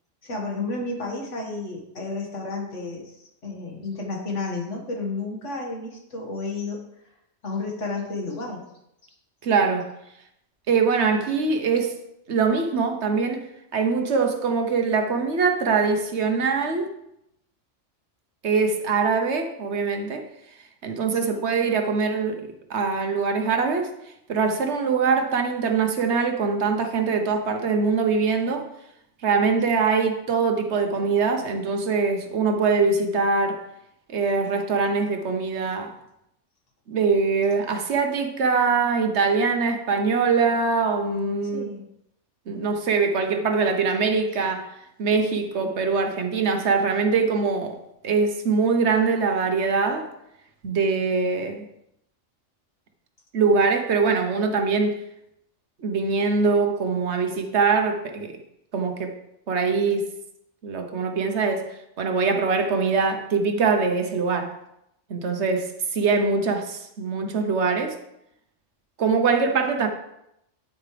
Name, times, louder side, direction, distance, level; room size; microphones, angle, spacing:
voice 1, 0.2-6.8 7.4-8.6 21.2-21.4 41.5-41.8, left 3 dB, 75° left, 2.2 m, -31 dB
voice 2, 9.4-9.9 10.7-12.0 12.3-13.4 13.7-16.9 18.4-20.3 20.8-23.9 24.3-28.7 29.2-33.6 34.1-35.9 36.9-41.7 42.5-47.8 48.0-50.1 50.6-51.6 53.3-55.0 55.8-58.4 58.7-59.2 59.5-60.1 60.6-64.6 65.1-68.0 69.0-69.9, right 4 dB, 65° right, 1.2 m, -23 dB
9.4 x 8.5 x 3.4 m
omnidirectional pair, 1.2 m